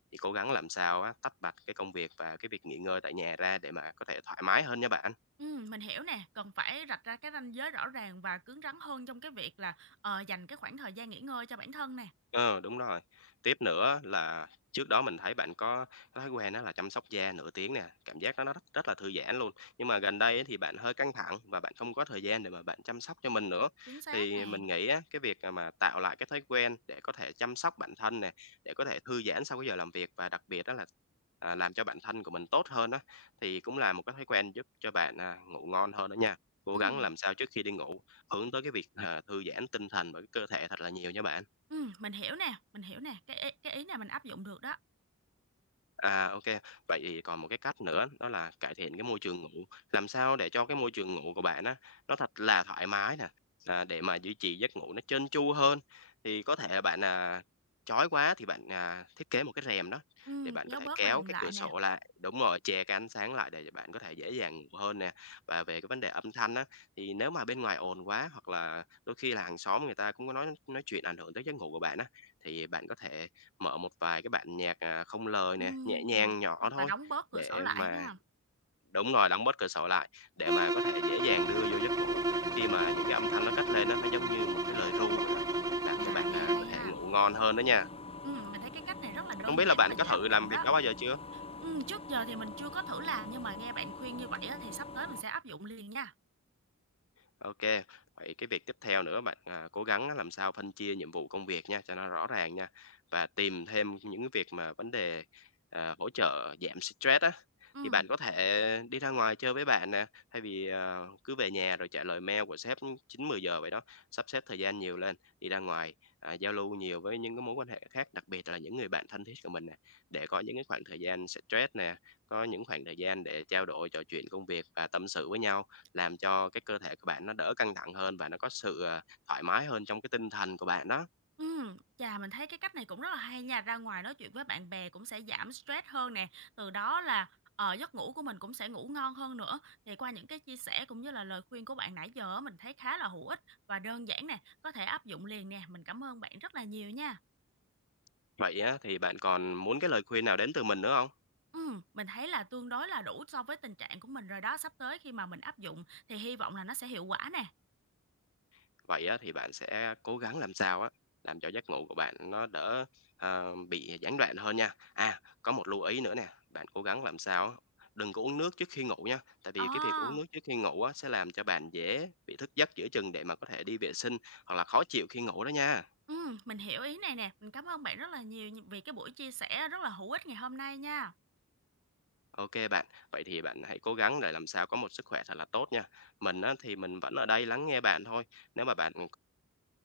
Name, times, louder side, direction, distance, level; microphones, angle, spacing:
voice 1, 0.1-2.4 2.6-5.1 12.3-30.9 31.4-36.4 36.7-38.0 38.3-41.4 46.0-53.3 53.7-57.4 57.9-60.3 60.5-72.1 72.4-73.3 73.6-76.9 77.3-78.1 78.9-82.2 82.5-85.4 85.8-87.9 89.5-91.2 97.4-105.4 105.7-107.4 107.8-115.2 115.4-115.9 116.2-119.8 120.1-122.0 122.3-129.0 129.3-131.1 148.4-151.1 158.9-160.9 161.2-162.9 163.2-167.6 168.0-175.9 182.4-189.2, left 4 dB, 70° left, 4.3 m, -34 dB
voice 2, 5.4-12.1 23.9-24.6 36.7-37.1 41.7-44.8 60.3-61.7 75.6-76.3 76.8-78.2 86.0-86.9 88.2-90.2 90.4-90.6 91.6-96.1 107.8-108.0 131.4-137.3 137.6-147.2 151.5-157.5 169.6-170.2 176.1-181.1, right 4 dB, 60° right, 4.3 m, -39 dB
sound 1, 80.4-86.8, right 2 dB, 15° right, 1.5 m, -32 dB
sound 2, 81.2-95.2, left 3 dB, 25° left, 7.7 m, -45 dB
head